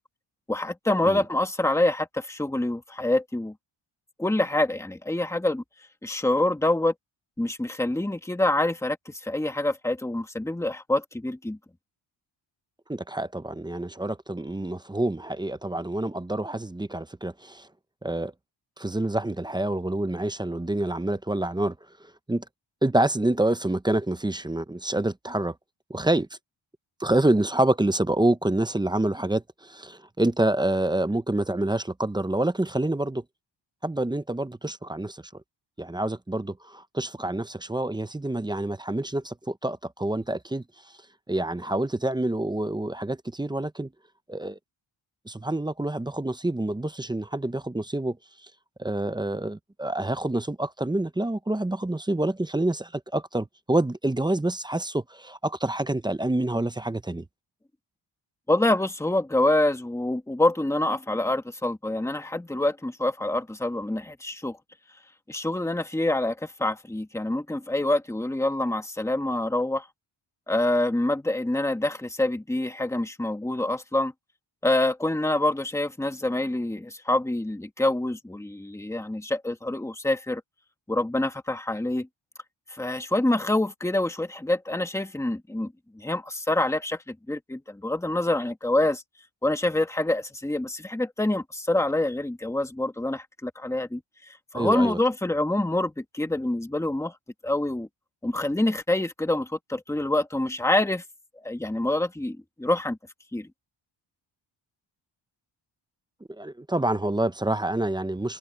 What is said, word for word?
وحتى الموضوع إمم. دوّة مأثّر عليَّ حتى في شغلي وفي حياتي وفي كل حاجة، يعني أي حاجة الم الشعور دوّة مش مخلّيني كده عارف أركّز في أي حاجة في حياتي ومسبب لي إحباط كبير جدًا. عندك حق طبعًا، يعني شعورك ط مفهوم حقيقة طبعًا، وأنا مقدّره وحاسس بيك على فكرة. آآ في ظِل زحمة الحياة والغلو المعيشة اللي والدنيا اللي عمّالة تولّع نار، أنت أنت حاسس إن أنت واقف في مكانك ما فيش ما مش قادر تتحرّك وخايف، خايف إن صحابك اللي سبقوك والناس اللي عملوا حاجات أنت آآ ممكن ما تعملهاش لا قدّر الله، ولكن خلّيني برضه حابة إن أنت برضه تشفق على نَفْسك شوية، يعني عاوزك برضه تشفق على نَفْسك شوية، يا سيدي ما يعني ما تحمّلش نَفْسك فوق طاقتك، هو أنت أكيد يعني حاولت تعمل و و وحاجات كتير ولكن آآ سبحان الله كل واحد بياخد نصيبه، ما تبُصّش إن حد بياخد نصيبه آآ آآ هياخد نصيب أكتر منّك، لأ هو كل واحد بياخد نصيبه، ولكن خلّيني أسألك أكتر، هو الج الجواز بس حاسّه أكتر حاجة أنت قلقان منها والّا في حاجة تانية؟ والله بُص، هو الجواز و وبرضه إن أنا أقف على أرض صلبة، يعني أنا لحد دلوقتي مش واقف على أرض صلبة من ناحية الشغل، الشغل اللي أنا فيه على كَف عفريت، يعني ممكن في أي وقت يقولوا لي يالّا مع السلامة روّح. آآ مبدأ إن أنا دخل ثابت دي حاجة مش موجودة أصلًا، آآ كون إن أنا برضه شايف ناس زمايلي أصحابي اللي اتجوّز واللي يعني شق طريقه وسافر وربنا فتح عليه، فشوية مخاوف كده وشوية حاجات أنا شايف إن إن إن هي مأثّرة عليّا بشكل كبير جدًا، بغض النظر عن الجواز وأنا شايف ديّة حاجة أساسية، بس في حاجات تانية مأثّرة عليّا غير الجواز برضه اللي أنا حكيت لك عليها دي، فهو أيوه، أيوه الموضوع طبعًا. في العموم مُربِك كده بالنسبة لي ومُحبِط أوي و ومخلّيني خايف كده ومتوتر طول الوقت ومش عارف يعني الموضوع دوّة ي يروح عن تفكيري. يعني طبعًا والله بصراحة أنا يعني مش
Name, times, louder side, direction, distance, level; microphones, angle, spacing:
voice 1, 0.5-3.5 4.2-5.6 6.0-6.9 7.4-11.6 58.5-64.6 65.3-69.9 70.5-74.1 74.6-80.4 80.9-82.1 82.7-89.0 89.4-97.2 97.4-97.9 98.2-101.0 101.4-103.0 103.3-103.5, left 1 dB, 5° left, 1.4 m, -26 dB
voice 2, 12.9-17.7 18.0-18.3 18.8-21.8 22.3-22.4 22.8-25.5 25.9-26.3 27.0-33.2 33.8-35.2 35.8-40.6 41.3-43.9 44.3-44.6 45.3-48.2 48.8-57.2 94.5-95.0 106.4-108.4, right 1 dB, 10° right, 0.5 m, -27 dB
wide cardioid pair, 180°, 48 cm